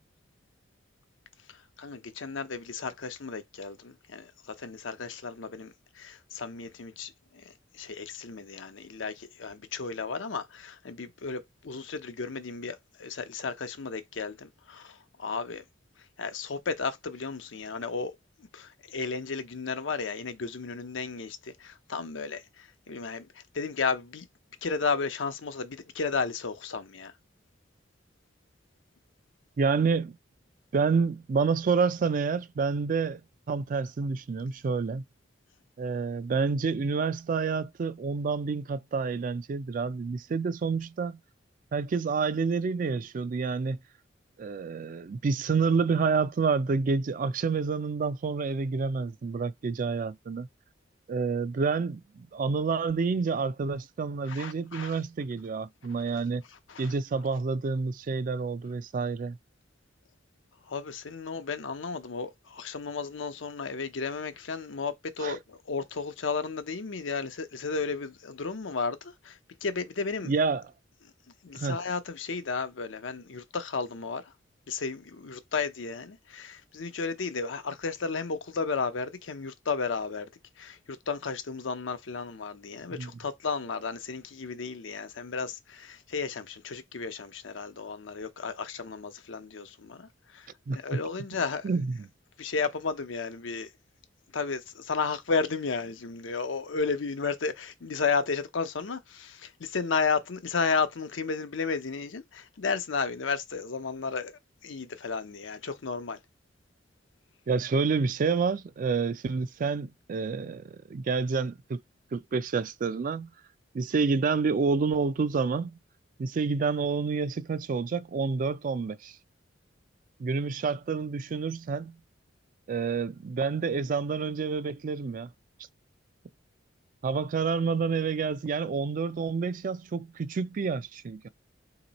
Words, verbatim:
Kanka geçenlerde bir lise arkadaşıma denk geldim. Yani zaten lise arkadaşlarımla benim samimiyetim hiç e, şey eksilmedi yani. İlla ki yani birçoğuyla var ama hani bir böyle uzun süredir görmediğim bir mesela lise arkadaşımla denk geldim. Abi yani sohbet aktı biliyor musun ya? Hani o eğlenceli günler var ya yine gözümün önünden geçti. Tam böyle ne bileyim yani dedim ki abi bir, bir kere daha böyle şansım olsa da bir, bir kere daha lise okusam ya. Yani ben bana sorarsan eğer ben de tam tersini düşünüyorum. Şöyle. Ee, bence üniversite hayatı ondan bin kat daha eğlencelidir abi. Lisede sonuçta herkes aileleriyle yaşıyordu. Yani e, bir sınırlı bir hayatı vardı. Gece akşam ezanından sonra eve giremezdin. Bırak gece hayatını. Ee, ben anılar deyince, arkadaşlık anıları deyince hep üniversite geliyor aklıma. Yani gece sabahladığımız şeyler oldu vesaire. Abi senin o ben anlamadım o akşam namazından sonra eve girememek falan muhabbet o ortaokul çağlarında değil miydi ya? Lise- lisede öyle bir durum mu vardı? Bir, ke- bir de benim Ya lise heh, hayatım şeydi abi böyle. Ben yurtta kaldım o ara. Lise yurttaydı yani. Bizim hiç öyle değildi. Arkadaşlarla hem okulda beraberdik hem yurtta beraberdik. Yurttan kaçtığımız anlar falan vardı yani. Ve çok tatlı anlardı. Hani seninki gibi değildi yani. Sen biraz şey yaşamışsın. Çocuk gibi yaşamışsın herhalde o anları. Yok a- akşam namazı falan diyorsun bana. E, Öyle olunca bir şey yapamadım yani. Bir tabii sana hak verdim yani şimdi. O öyle bir üniversite lise hayatı yaşadıktan sonra lisenin hayatını, lise hayatının kıymetini bilemediğin için dersin abi üniversite zamanları iyiydi falan diye yani çok normal. ya şöyle bir şey var. Ee, şimdi sen e, geleceksin kırk kırk beş yaşlarına. Liseye giden bir oğlun olduğu zaman liseye giden oğlunun yaşı kaç olacak? on dört on beş. Günümüz şartlarını düşünürsen e, ben de ezandan önce eve beklerim ya. Hava kararmadan eve gelsin. Yani on dört on beş yaş çok küçük bir yaş çünkü.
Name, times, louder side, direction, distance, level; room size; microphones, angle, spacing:
voice 1, 1.5-15.6 16.2-18.1 18.5-23.3 23.5-24.3 24.6-27.1 54.3-55.0 56.7-56.9 60.7-70.3 71.4-74.3 74.7-80.3 80.6-91.7 92.4-93.7 94.3-104.3 104.6-106.2, left 4 dB, 80° left, 0.7 m, -33 dB
voice 2, 29.6-30.2 30.7-33.2 33.5-35.0 35.8-41.2 41.7-43.8 44.4-50.5 51.1-56.4 56.8-59.4 65.2-65.4 70.2-70.6 71.5-71.8 82.9-83.1 90.7-91.0 91.6-92.1 107.5-111.8 112.1-113.3 113.7-115.8 116.2-119.2 120.2-122.0 122.7-125.3 127.0-131.3, right 4 dB, 45° right, 0.3 m, -28 dB
2.9 x 2.9 x 4.1 m
head